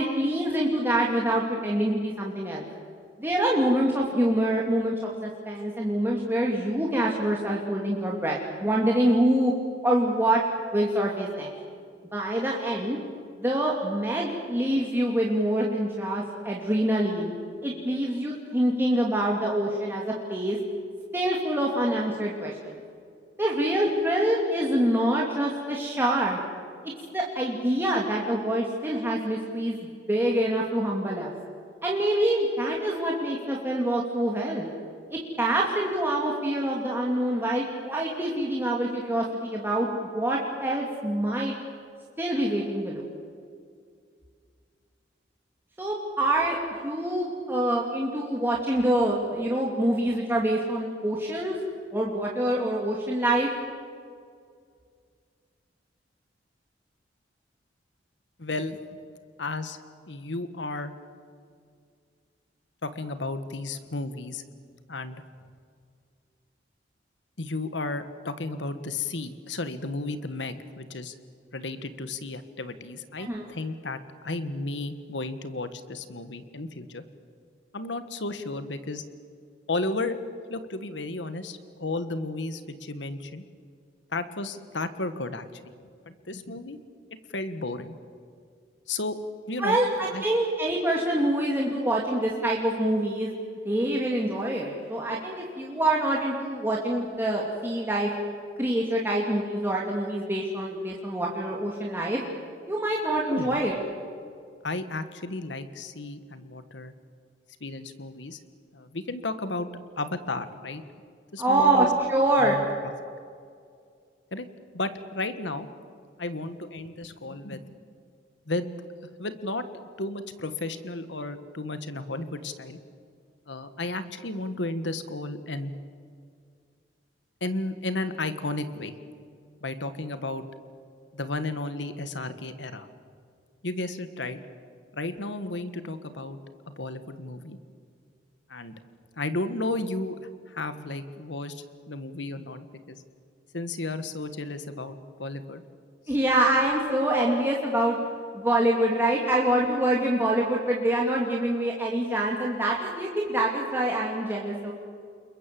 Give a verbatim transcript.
leans into that without pretending to be something else. There are moments of humor, moments of suspense, and moments where you catch yourself holding your breath, wondering who or what will surface next. By the end, the Meg leaves you with more than just adrenaline. It leaves you thinking about the ocean as a place still full of unanswered questions. The real thrill is not just the shark, it's the idea that the world still has mysteries big enough to humble us. And maybe that is what makes the film work so well. It taps into our fear of the unknown while quietly feeding our curiosity about what else might still be waiting below. So, are you uh, into watching the you know movies which are based on oceans or water or ocean life? Well, as you are talking about these movies and you are talking about the sea, sorry, the movie The Meg, which is related to sea activities. I think that I may going to watch this movie in future. I'm not so sure because all over, look, to be very honest, all the movies which you mentioned, that was that were good actually. But this movie, it felt boring. So, you know, Well, I I think any person who is into watching this type of movies, they will enjoy it. So I think if you are not into watching the sea life creature type movies or the movies based on based on water or ocean life, you might not enjoy Mhm. it. I actually like sea and water experience movies. Uh, we can talk about Avatar, right? This movie was Oh, sure. fantastic, correct? But right now, I want to end this call with with with not too much professional or too much in a Hollywood style. Uh, I actually want to end this call in in in an iconic way by talking about the one and only S R K era. You guessed it right. Right now, I'm going to talk about a Bollywood movie, and I don't know you have like watched the movie or not because since you are so jealous about Bollywood, so Yeah, I am so envious about Bollywood, right? I want to work in Bollywood, but they are not giving me any chance, and that is, I think that is why I am jealous of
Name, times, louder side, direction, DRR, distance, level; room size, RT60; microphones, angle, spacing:
voice 1, 0.0-2.7 3.2-9.5 9.8-10.4 10.7-11.5 12.1-13.0 13.4-17.3 17.6-20.6 21.1-22.8 23.4-26.4 27.1-31.3 31.8-34.7 35.4-41.5 42.2-43.0 45.8-46.6 46.8-51.6 51.9-53.5 73.2-73.4 89.6-93.3 93.6-98.1 98.6-102.2 102.7-103.8 111.4-112.6 146.1-148.0 148.3-154.7, right 1 dB, 15° right, -3 dB, 2.7 m, -25 dB
voice 2, 58.4-59.0 59.4-59.8 60.1-60.9 62.8-64.4 64.9-65.2 67.4-71.1 71.5-77.0 77.7-79.0 79.7-80.2 80.5-83.4 84.1-85.7 86.0-86.8 87.3-88.0 88.9-89.2 89.5-89.8 90.1-90.2 103.3-103.6 104.6-106.9 107.6-108.4 108.7-109.7 110.0-110.8 111.3-111.9 112.4-112.6 114.3-114.5 114.7-115.7 116.2-117.6 118.5-118.7 119.2-119.6 120.0-122.8 123.5-125.7 127.4-128.9 129.6-130.4 131.1-132.9 133.6-134.4 134.9-136.4 136.7-137.6 138.5-138.7 139.2-140.2 140.5-143.0 143.5-145.6, left 2 dB, 80° left, 11 dB, 1.6 m, -33 dB
29.0 x 22.5 x 7.7 m, 2.2 s
head